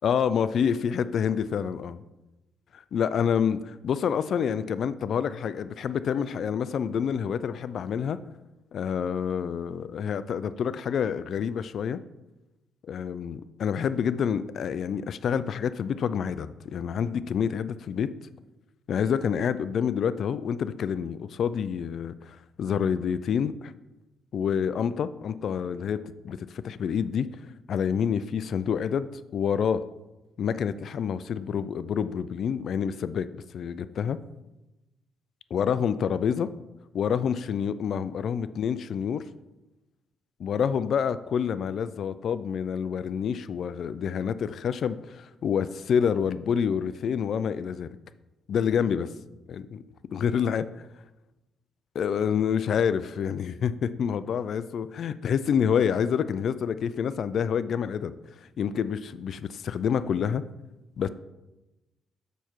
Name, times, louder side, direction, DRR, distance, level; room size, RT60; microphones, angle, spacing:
voice 1, 0.0-2.0 2.7-8.2 8.7-12.0 12.9-18.1 18.9-23.7 24.3-27.3 27.7-29.1 29.3-29.8 30.4-33.3 33.5-34.2 35.5-36.5 36.9-39.2 40.4-47.9 48.5-49.1 49.5-49.8 50.1-50.7 51.9-58.1 58.6-60.4 61.0-61.1, left 7 dB, 60° left, 14 dB, 0.4 m, -27 dB
6.9 x 5.6 x 4.6 m, 1.0 s
cardioid pair, 90°, 0 cm